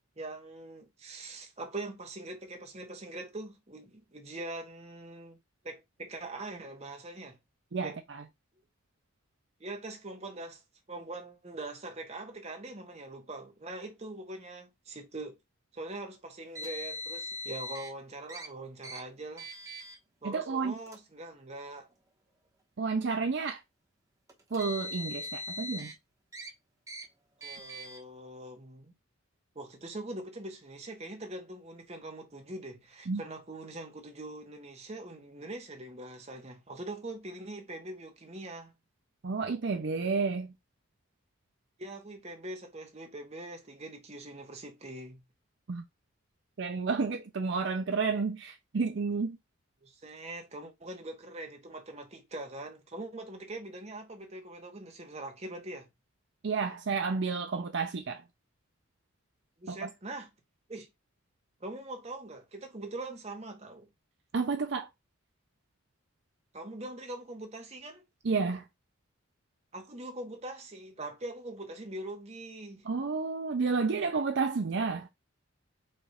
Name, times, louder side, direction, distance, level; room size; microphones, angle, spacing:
voice 1, 0.2-5.4 5.6-7.4 7.8-8.0 9.6-10.6 10.9-15.4 15.7-19.5 20.2-21.9 27.4-28.9 29.5-38.7 41.8-45.2 49.8-55.9 59.6-60.3 60.7-60.9 61.6-63.9 66.5-68.0 69.7-72.9, right 2 dB, 30° right, 1.1 m, -42 dB
voice 2, 7.7-8.2 20.2-20.7 22.8-23.6 24.5-25.9 33.1-33.2 39.2-40.5 45.7-45.8 46.6-49.4 56.4-58.2 59.7-59.9 64.3-64.9 68.2-68.6 72.8-75.1, right 4 dB, 60° right, 0.5 m, -31 dB
Car, 16.5-17.9 18.3-18.5 18.8-19.0 19.4-20.0 20.8-21.0 21.9-22.0 24.3-25.9 26.3-26.5 26.9-27.0 27.4-28.0, left 2 dB, 15° right, 1.2 m, -40 dB
5.0 x 2.5 x 4.2 m
head